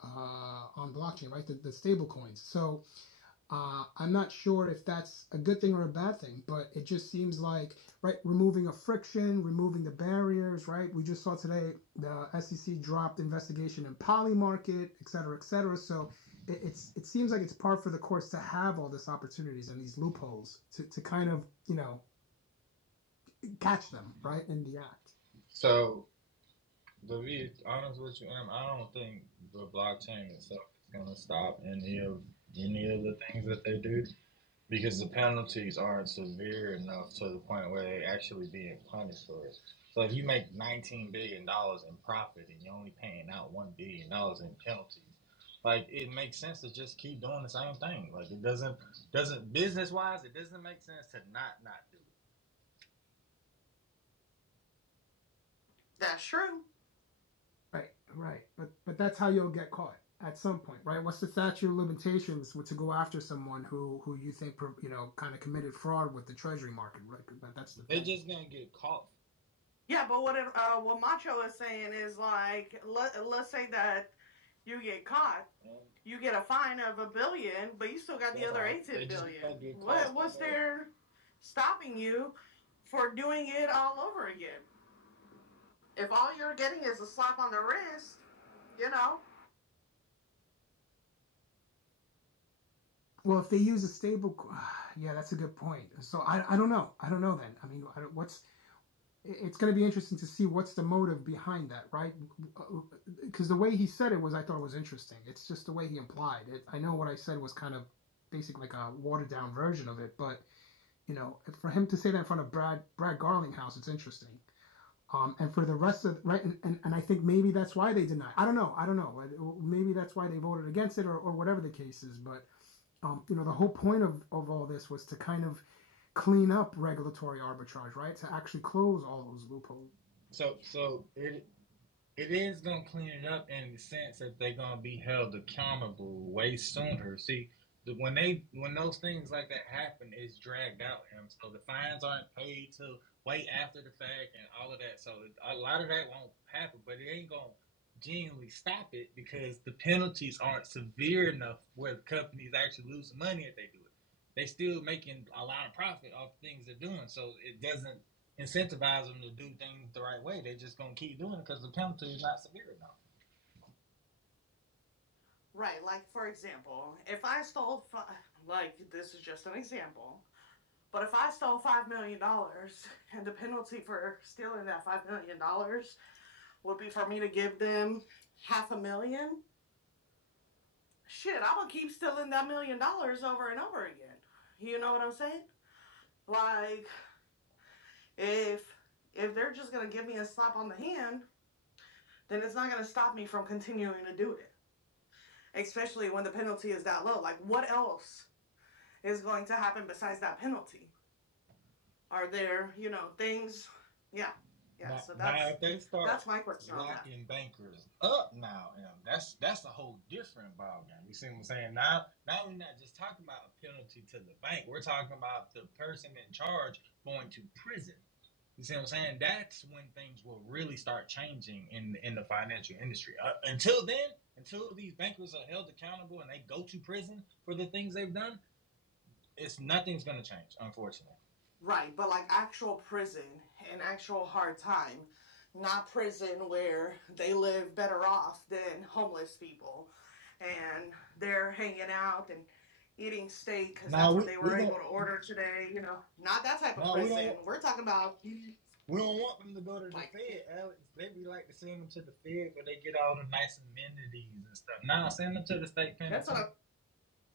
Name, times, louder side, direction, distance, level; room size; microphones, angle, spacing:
voice 1, 0.0-22.0 23.4-24.9 57.7-68.1 93.2-98.8 99.2-107.8 108.3-110.8 111.1-129.9, left 5 dB, 80° left, 0.5 m, -34 dB
voice 2, 25.5-26.0 27.0-30.6 30.9-34.1 34.7-45.0 45.4-51.8 67.9-69.0 75.7-75.8 78.3-80.5 130.3-131.4 132.2-137.4 137.9-143.0 143.3-147.5 148.0-149.5 149.8-153.8 154.4-158.0 158.4-162.9 204.8-206.2 206.7-212.0 212.3-213.8 214.1-216.8 217.1-217.9 218.6-224.1 224.5-228.4 229.4-231.0 243.9-244.7 245.0-245.1 246.8-247.3 248.9-256.4, right 4 dB, 45° right, 0.5 m, -37 dB
voice 3, 56.0-56.6 69.9-74.0 74.7-75.4 76.1-80.9 81.4-82.5 82.9-85.6 86.0-89.5 165.5-170.5 170.9-179.4 181.1-185.4 185.7-187.1 187.6-188.8 189.1-191.3 191.8-194.5 195.1-198.2 198.7-200.9 202.1-203.9 204.1-204.4 204.8-205.4 206.0-207.0 231.6-242.4 243.0-248.5 249.9-250.3 256.1-256.4, left 3 dB, 50° left, 0.8 m, -35 dB
3.4 x 3.1 x 4.4 m
head